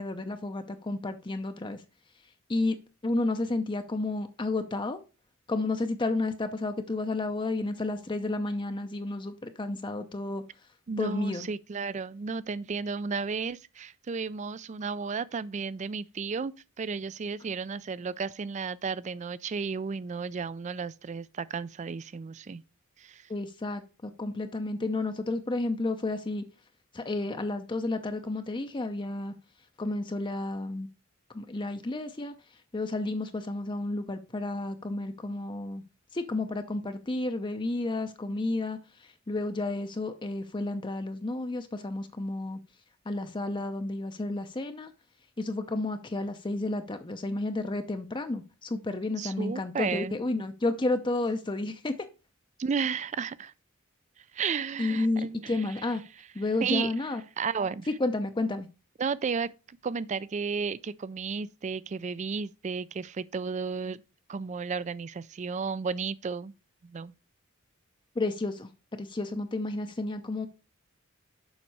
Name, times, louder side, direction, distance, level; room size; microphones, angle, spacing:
voice 1, 0.0-1.8 2.5-2.8 3.0-5.0 5.5-10.4 11.0-11.5 23.3-26.4 26.9-29.3 29.8-30.9 31.3-32.3 32.7-35.8 36.1-42.6 43.1-44.9 45.4-52.1 54.8-56.0 56.3-57.2 57.9-58.7 68.2-68.7 69.0-70.5, left 2 dB, 20° left, 0.6 m, -31 dB
voice 2, 10.9-22.6 23.0-23.3 49.2-50.1 52.6-53.5 54.3-55.6 56.6-56.9 57.4-57.9 59.0-59.5 59.8-64.0 64.3-66.5 66.8-67.1, right 5 dB, 35° right, 0.4 m, -33 dB
7.2 x 5.2 x 4.6 m
head